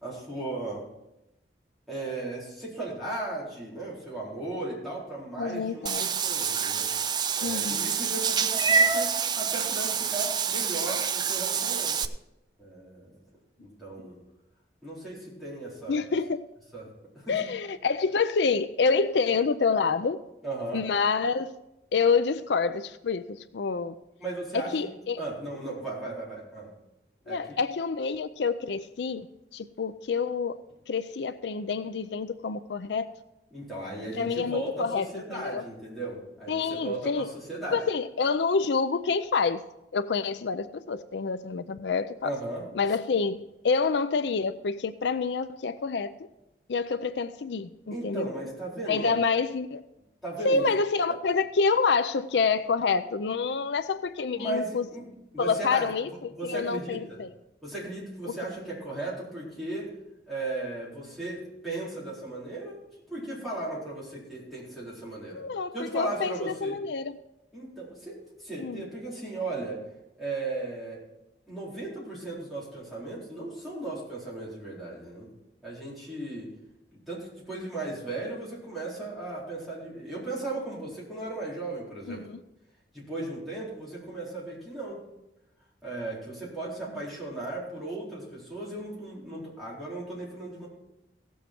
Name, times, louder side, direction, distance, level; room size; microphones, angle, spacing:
voice 1, 0.0-0.8 1.9-6.9 7.4-11.9 12.6-13.1 13.6-14.2 14.8-16.0 16.7-16.9 17.1-17.5 20.4-20.8 24.2-24.9 25.2-26.7 27.3-27.6 33.5-37.8 42.2-42.7 47.9-49.2 50.2-50.7 51.1-51.2 54.3-55.1 55.3-57.2 57.6-59.9 60.3-65.4 65.7-66.8 67.5-69.8 70.2-71.0 71.5-75.3 75.6-76.5 77.1-82.2 82.9-85.0 85.8-90.7, right 2 dB, ahead, 4.2 m, -36 dB
voice 2, 5.4-6.1 7.4-7.9 15.9-16.4 17.3-20.2 20.7-21.5 21.9-23.9 24.5-25.2 27.3-29.3 29.5-30.6 30.9-33.1 34.1-35.6 36.5-37.3 37.7-39.6 39.9-42.3 42.7-46.1 46.7-48.3 48.9-49.8 50.4-54.9 55.4-57.3 58.3-58.4 65.3-67.1 68.6-68.9 82.1-82.4, left 5 dB, 75° left, 0.5 m, -27 dB
Meow / Water / Bathtub (filling or washing), 5.9-12.1, right 6 dB, 25° right, 0.3 m, -27 dB
16.5 x 7.3 x 4.5 m
head